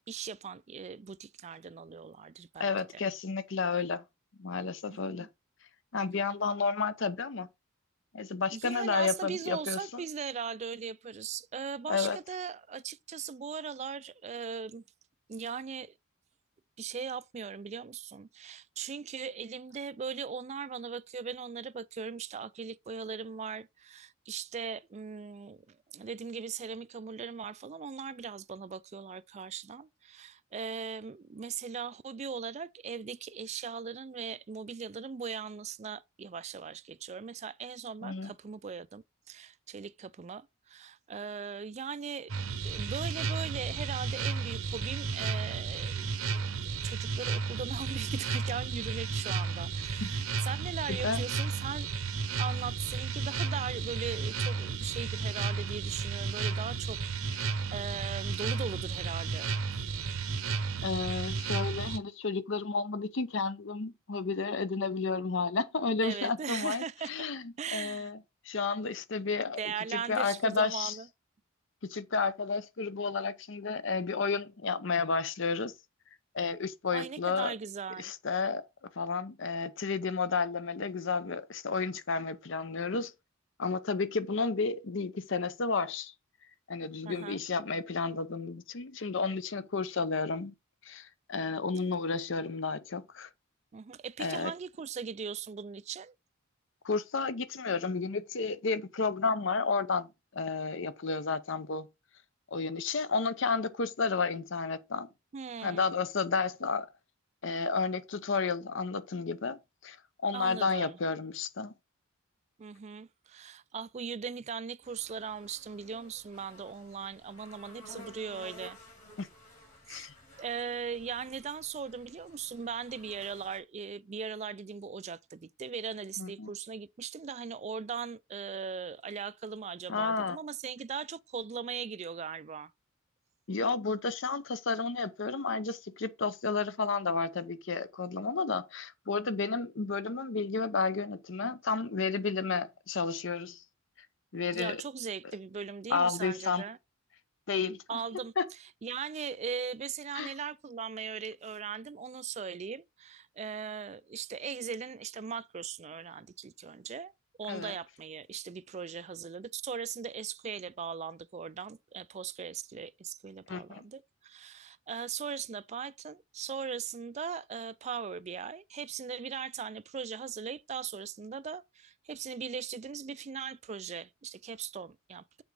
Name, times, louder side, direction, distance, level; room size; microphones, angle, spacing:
voice 1, 0.1-2.7 4.9-5.3 8.5-14.8 15.3-15.9 16.8-42.3 42.6-51.9 52.4-59.5 66.0-67.3 67.6-68.1 69.6-71.1 76.9-78.1 87.0-87.4 93.7-96.1 105.3-105.8 110.3-111.0 112.6-118.8 119.9-120.0 120.4-132.7 144.5-146.8 147.9-148.3 148.8-157.1 157.4-175.4, right 6 dB, 30° right, 0.3 m, -39 dB
voice 2, 2.6-4.0 4.4-5.3 5.9-7.5 8.1-10.0 11.9-12.2 38.0-38.3 50.0-50.1 50.9-51.2 60.8-68.2 68.5-69.6 69.9-71.0 71.8-75.7 76.3-77.5 78.0-78.7 79.0-83.1 83.6-86.1 86.7-90.5 90.9-93.3 94.2-94.5 96.8-100.1 100.3-101.9 102.5-105.1 105.6-106.9 107.4-110.0 110.2-111.7 119.2-119.3 119.9-120.1 126.2-126.5 129.9-130.4 133.5-143.6 144.3-144.8 145.9-146.6 147.5-147.8 148.4-148.5 150.1-150.3 157.5-157.7 163.5-163.8, left 4 dB, 60° left, 0.6 m, -31 dB
sound 1, 42.3-62.0, right 5 dB, 85° right, 0.8 m, -33 dB
sound 2, 114.8-123.6, equal, 35° left, 3.4 m, -54 dB
7.1 x 3.9 x 4.7 m
head